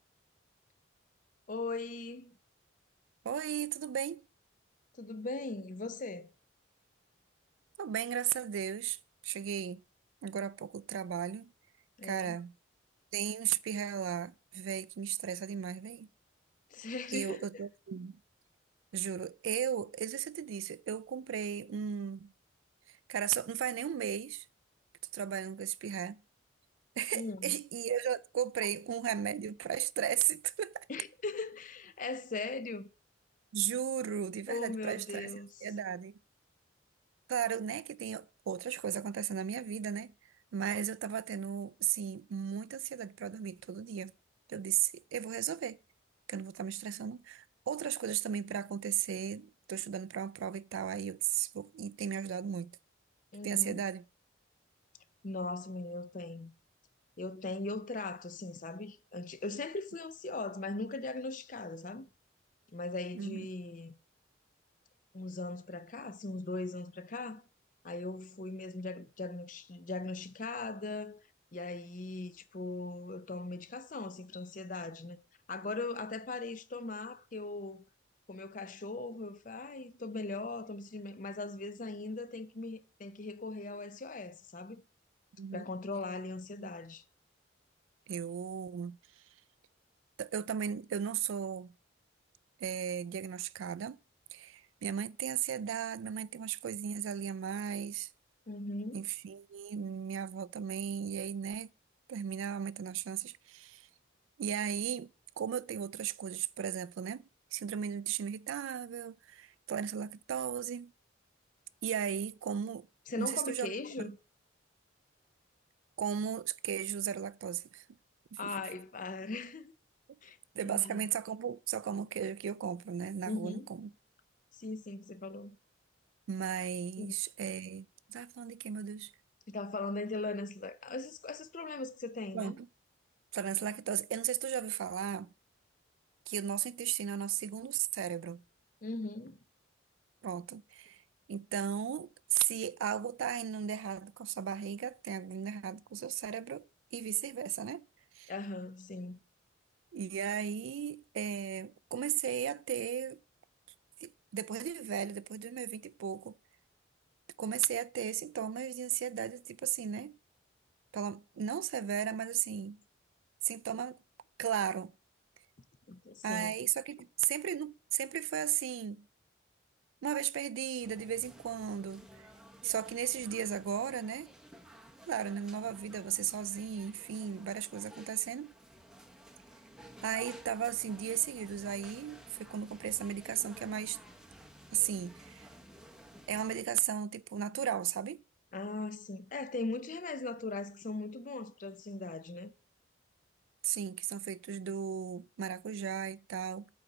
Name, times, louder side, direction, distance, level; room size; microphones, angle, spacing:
voice 1, 1.5-2.4 5.0-6.3 12.0-12.4 16.7-17.5 27.1-27.6 30.9-32.9 34.5-35.5 53.3-53.8 55.2-56.5 57.2-62.1 62.7-63.9 65.1-67.4 67.8-71.2 71.5-75.2 75.5-77.8 78.3-84.8 85.5-87.0 98.5-99.0 113.1-114.2 118.4-119.7 120.2-120.4 120.6-121.0 123.3-123.7 124.6-125.6 127.0-127.1 129.5-132.6 138.8-139.4 148.3-149.2 165.9-166.5 188.5-192.5, left 3 dB, 40° left, 0.6 m, -39 dB
voice 2, 3.2-4.2 7.8-9.0 9.2-9.8 10.2-11.5 12.0-12.5 13.1-16.1 17.1-18.2 18.9-22.3 23.1-24.4 25.1-26.2 27.0-30.9 33.5-35.3 35.6-36.1 37.3-40.1 40.5-44.1 44.5-45.8 46.3-52.7 53.4-54.0 63.1-63.5 85.4-85.6 88.1-89.0 90.2-91.7 92.6-94.0 94.3-98.1 98.9-101.7 102.1-103.9 104.4-105.1 105.4-110.9 111.8-112.9 113.2-114.1 116.0-117.8 118.3-118.5 120.5-123.9 126.3-129.1 132.3-132.7 133.3-135.3 136.3-138.4 140.2-141.0 141.3-146.7 146.9-147.9 148.2-148.3 149.9-153.2 154.0-156.3 157.4-160.2 160.9-162.8 163.4-164.0 164.4-164.9 166.2-169.0 170.0-172.1 172.6-174.3 175.1-178.5 180.0-184.0 184.7-185.5 186.3-188.2 193.6-196.7, right 9 dB, 85° right, 0.3 m, -35 dB
sound 1, 170.8-186.6, right 1 dB, 5° right, 0.6 m, -55 dB
8.6 x 4.0 x 5.4 m
head